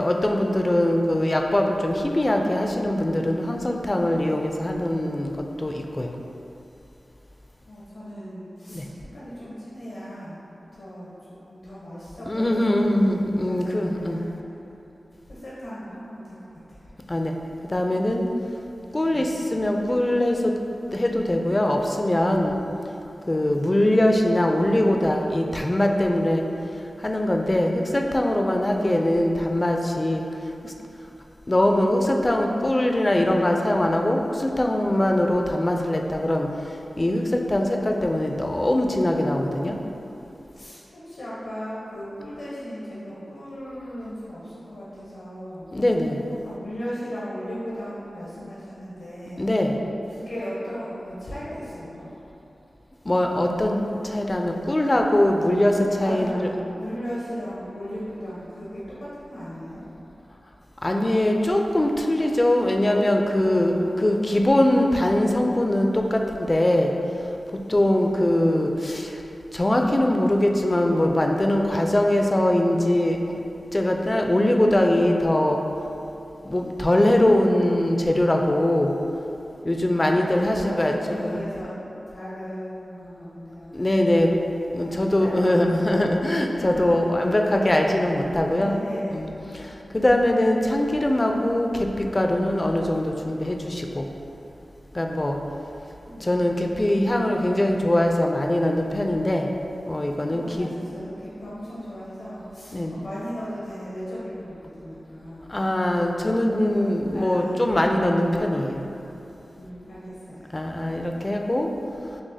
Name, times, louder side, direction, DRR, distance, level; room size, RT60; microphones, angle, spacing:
voice 1, 0.0-5.3 5.6-6.1 8.7-8.9 12.3-14.2 17.1-17.3 17.6-18.3 18.9-20.6 20.9-22.6 23.3-26.5 27.0-30.2 30.6-30.7 31.5-36.5 37.0-39.8 45.7-46.2 49.4-49.8 53.1-53.8 54.0-56.5 60.8-66.9 67.7-69.2 69.5-73.4 73.7-75.6 76.4-78.9 79.6-81.4 83.7-84.3 84.7-88.8 89.1-89.3 89.5-94.1 94.9-95.4 96.2-99.5 99.9-100.7 102.7-103.0 105.5-108.8 110.5-111.7, left 1 dB, 30° left, 2 dB, 0.3 m, -22 dB
voice 2, 7.6-10.4 10.7-14.5 15.3-16.9 19.0-19.4 23.5-23.8 28.6-29.0 40.5-45.7 46.3-49.5 50.1-52.1 56.0-59.8 63.3-64.5 67.8-68.2 79.5-79.6 80.1-83.8 84.3-86.1 86.7-87.3 88.5-89.8 92.9-93.3 96.0-96.4 100.2-105.4 107.0-107.6 109.6-110.5, equal, 80° left, -9 dB, 0.8 m, -37 dB
6.0 x 2.0 x 2.7 m, 2.9 s
cardioid pair, 55°, 0 cm